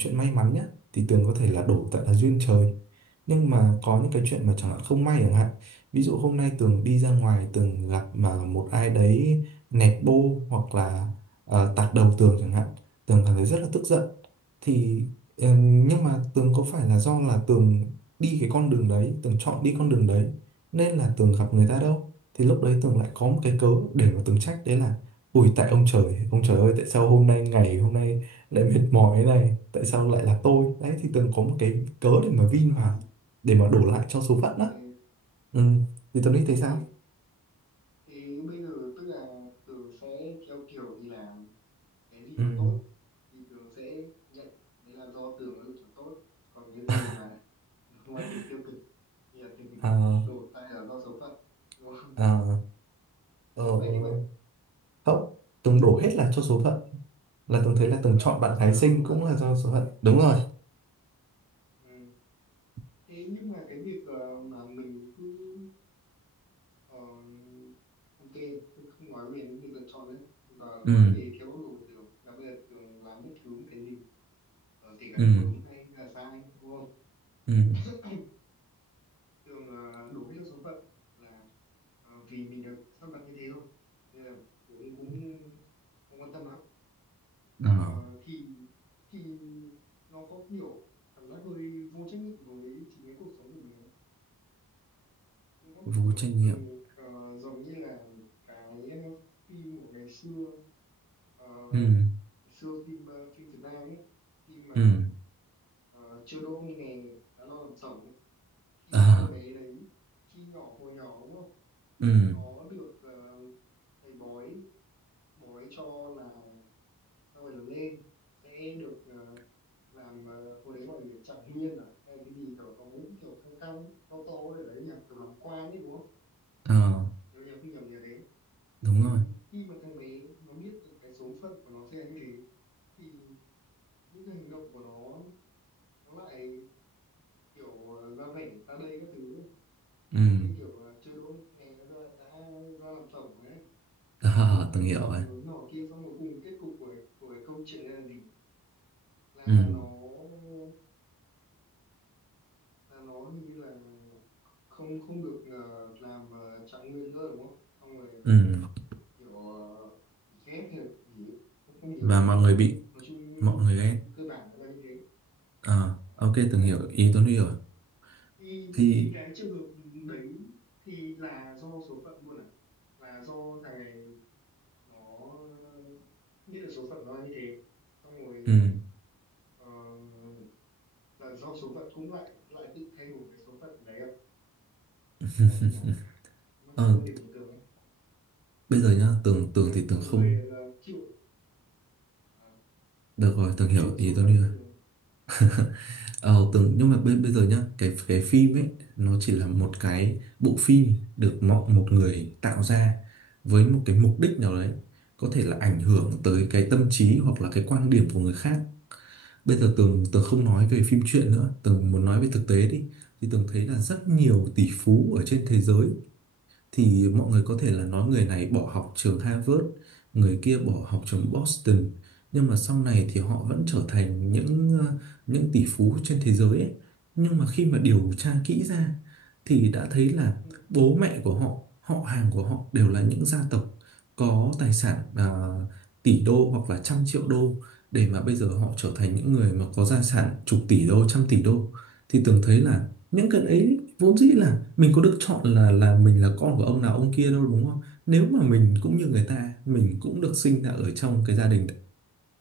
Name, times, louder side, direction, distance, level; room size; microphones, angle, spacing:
voice 1, 0.0-2.8 3.3-9.4 9.7-11.1 11.5-12.7 13.1-14.1 14.6-15.1 15.4-17.9 18.2-20.3 20.7-22.1 22.4-25.0 25.3-33.0 33.4-34.7 35.5-35.9 36.1-36.8 42.4-42.7 46.9-47.1 48.2-48.4 49.8-50.3 52.2-52.6 53.6-54.2 55.1-55.3 55.6-56.8 57.5-60.5 70.8-71.2 75.2-75.5 77.5-77.8 87.6-88.0 95.9-96.6 101.7-102.1 104.7-105.1 108.9-109.3 112.0-112.4 126.7-127.1 128.8-129.3 140.1-140.5 144.2-145.3 149.5-149.8 158.2-158.7 162.0-162.7 163.4-164.0 165.6-167.6 168.8-169.1 178.5-178.8 185.2-186.0 186.8-187.0 188.7-190.4 193.2-194.5 195.3-203.0 203.4-204.8 205.2-212.9 213.2-216.0 216.7-219.7 220.1-221.9 222.3-226.8 227.2-229.0 229.5-230.4 230.7-233.7 234.2-235.7 236.0-242.9 243.1-251.7, right 5 dB, 45° right, 0.5 m, -22 dB
voice 2, 32.7-33.0 34.7-34.9 36.6-36.8 38.1-41.5 42.1-42.8 43.3-44.5 44.8-46.2 46.5-47.4 47.9-48.8 49.3-49.8 50.2-51.3 51.8-52.2 53.5-54.2 58.2-58.3 58.6-59.2 59.7-59.9 61.8-62.1 63.1-65.7 66.9-67.7 68.2-74.0 74.8-76.9 77.7-78.2 79.5-80.7 81.2-81.4 82.0-83.6 84.1-84.4 84.7-85.6 86.1-86.6 87.8-88.7 89.1-89.7 90.1-90.8 91.2-93.9 95.6-99.2 99.5-100.6 101.4-101.9 102.4-104.0 104.5-105.0 105.9-108.1 108.9-109.9 110.3-111.5 112.3-113.5 114.0-114.6 115.4-116.6 117.3-118.0 118.4-119.4 119.9-126.0 127.3-128.2 129.0-132.4 133.0-133.3 134.1-135.3 136.0-136.6 137.5-139.5 140.2-143.6 144.5-148.3 149.3-150.7 152.9-154.2 154.7-157.5 157.8-158.3 159.2-159.9 160.4-161.4 161.7-163.6 164.0-165.0 166.1-166.3 166.5-166.8 168.4-170.6 170.8-172.5 173.0-174.2 174.9-176.1 176.5-177.6 178.0-178.5 179.6-180.5 181.2-184.1 185.4-185.9 186.6-187.6 189.6-191.1 192.4-192.5 193.5-194.7 230.4-230.6, left 1 dB, 45° left, 1.7 m, -44 dB
4.2 x 2.4 x 3.2 m
wide cardioid pair, 60°, 38 cm